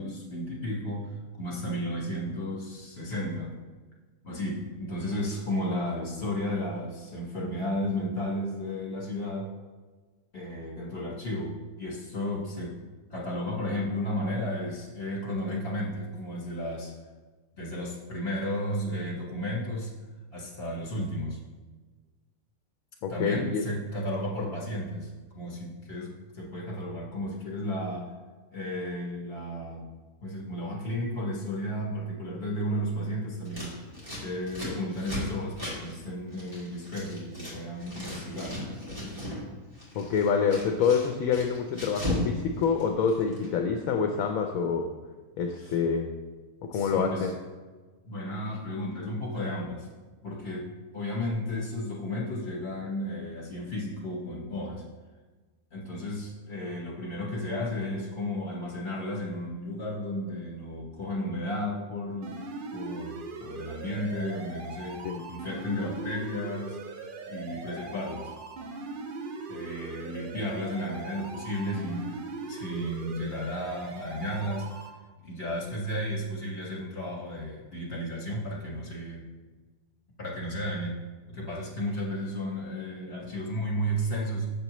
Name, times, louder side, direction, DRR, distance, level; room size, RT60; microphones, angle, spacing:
voice 1, 0.0-3.5 4.2-9.5 10.3-11.5 11.8-12.7 13.1-16.9 17.6-19.9 20.3-21.4 23.1-25.1 25.3-28.1 28.5-29.8 30.2-33.7 34.1-38.6 45.6-45.8 46.7-47.3 48.0-49.9 50.2-50.6 50.9-54.8 55.7-62.3 62.7-66.8 67.3-68.3 69.5-72.2 72.5-74.7 75.2-79.2 80.2-81.0 81.3-84.5, equal, 45° left, -4 dB, 1.9 m, -33 dB
voice 2, 23.0-23.6 24.4-24.5 39.9-44.9 45.4-46.1 46.6-47.3 65.0-65.2, left 6 dB, 75° left, 4 dB, 1.0 m, -27 dB
Scissors, 33.4-37.5 37.8-39.4 39.7-42.3 42.5-43.5, left 1 dB, 25° right, 2.3 m, -36 dB
sound 1, 62.2-74.9, right 3 dB, 60° right, 0.5 m, -40 dB
7.2 x 6.6 x 3.0 m, 1.3 s
omnidirectional pair, 1.6 m